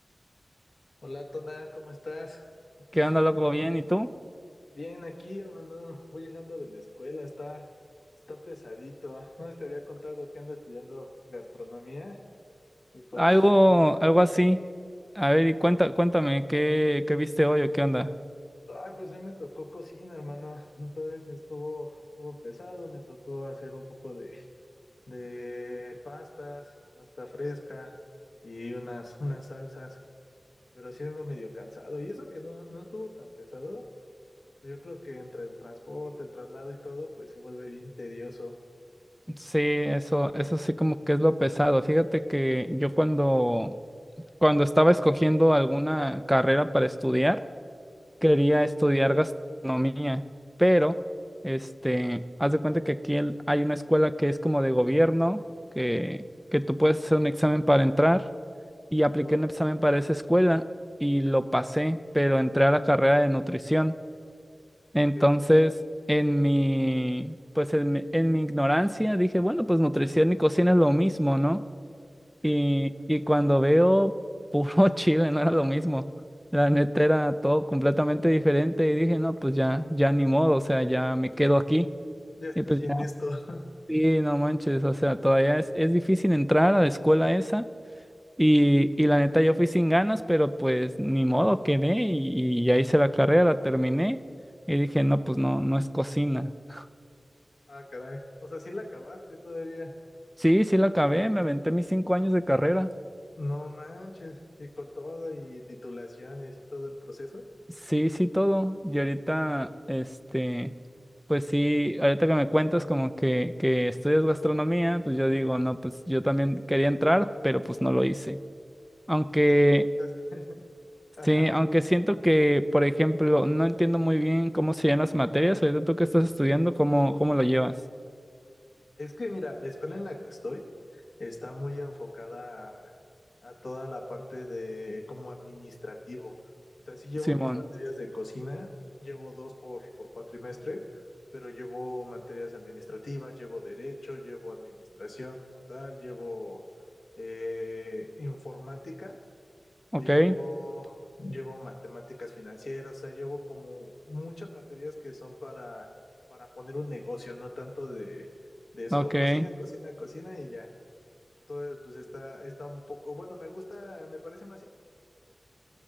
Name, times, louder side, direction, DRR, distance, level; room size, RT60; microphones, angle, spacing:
voice 1, 1.0-2.4 4.7-7.7 8.3-12.2 12.9-13.3 13.7-13.9 18.7-24.4 25.1-27.9 28.4-30.0 30.7-33.8 34.6-38.5 59.2-59.5 65.1-65.3 72.4-72.5 82.4-83.6 97.7-99.9 103.4-107.4 120.0-120.6 121.2-121.5 129.0-130.6 130.9-132.9 133.4-136.3 136.9-138.7 139.0-141.0 141.3-145.4 145.7-146.6 147.2-149.2 149.9-155.9 156.3-158.3 158.7-160.7 161.5-164.6, left 2 dB, 75° left, 0 dB, 1.0 m, -39 dB
voice 2, 2.9-4.1 13.2-14.6 15.2-18.1 39.4-43.8 44.4-47.4 48.2-49.3 49.6-50.2 50.6-51.0 51.4-55.4 55.8-56.3 56.5-58.2 58.9-60.6 61.0-63.9 64.9-65.7 66.1-71.6 72.4-74.1 74.5-76.1 76.5-81.9 82.6-83.1 83.9-87.6 88.4-94.2 94.7-96.8 100.4-102.9 107.9-110.7 111.3-118.4 119.1-119.8 121.2-127.7 137.3-137.6 149.9-150.4 158.9-159.5, equal, ahead, 13 dB, 0.4 m, -23 dB
16.0 x 6.4 x 3.7 m, 2.3 s
wide cardioid pair, 50°, 0 cm